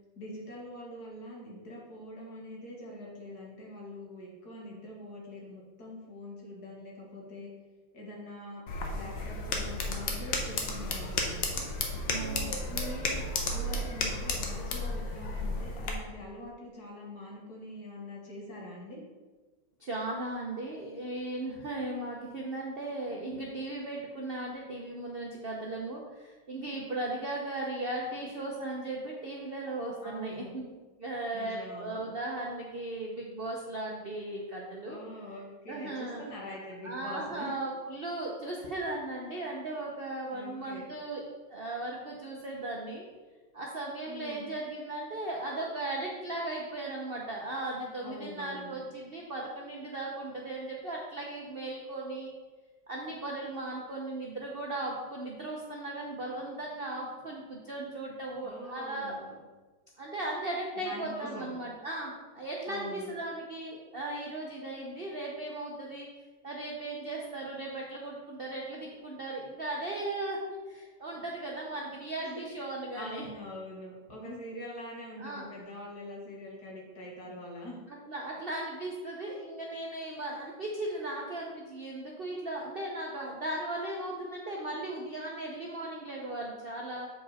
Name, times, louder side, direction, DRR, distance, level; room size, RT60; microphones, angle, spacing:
voice 1, 0.2-7.5 7.9-8.6 8.9-11.7 12.1-19.0 30.0-30.6 31.3-32.0 34.9-37.5 40.3-40.8 44.1-44.5 48.0-48.8 58.4-59.3 60.8-61.5 62.7-63.1 72.2-72.5 72.9-77.8, left 1 dB, 50° left, -2 dB, 2.1 m, -44 dB
sound 1, 8.7-15.9, left 2 dB, 70° left, 1.6 m, -33 dB
voice 2, 12.1-12.5 19.8-30.7 31.0-35.0 35.7-36.3 36.8-41.2 41.5-43.0 43.5-52.3 52.9-59.2 60.0-66.1 66.4-73.3 75.2-75.5 77.9-87.1, right 2 dB, 75° right, -2 dB, 0.5 m, -37 dB
7.9 x 4.8 x 4.2 m, 1.3 s
omnidirectional pair, 2.3 m